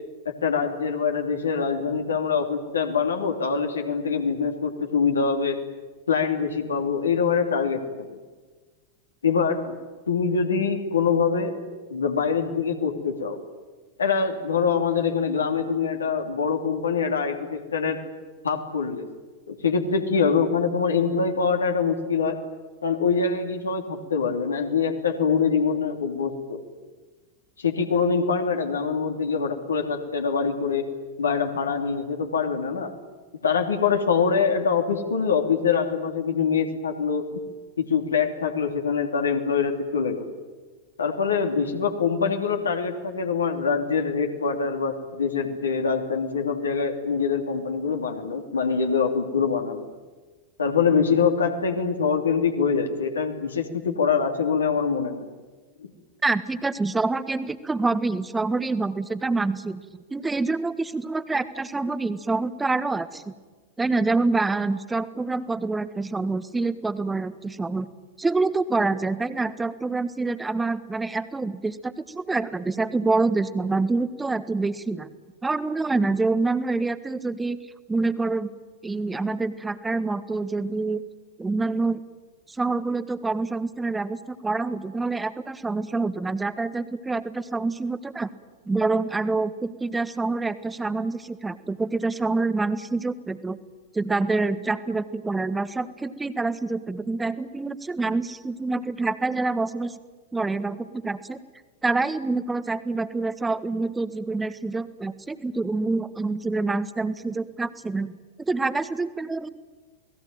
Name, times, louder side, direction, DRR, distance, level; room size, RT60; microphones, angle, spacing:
voice 1, 0.2-5.6 6.1-8.1 9.2-9.8 10.1-11.6 11.9-13.4 14.0-18.0 18.4-19.1 19.5-22.4 22.8-26.6 27.6-30.9 31.2-32.9 33.4-37.3 37.8-40.3 41.0-49.9 50.6-55.3, left 5 dB, 70° left, 4 dB, 2.9 m, -24 dB
voice 2, 56.2-59.8 60.1-63.3 63.8-67.9 68.2-75.1 75.4-77.6 77.9-78.5 78.8-81.0 81.4-82.0 82.5-88.3 88.7-93.6 93.9-99.9 100.3-101.4 101.8-109.5, right 3 dB, 10° right, 13 dB, 1.5 m, -26 dB
29.0 x 19.5 x 9.2 m, 1.3 s
figure-of-eight pair, 90°, 0 cm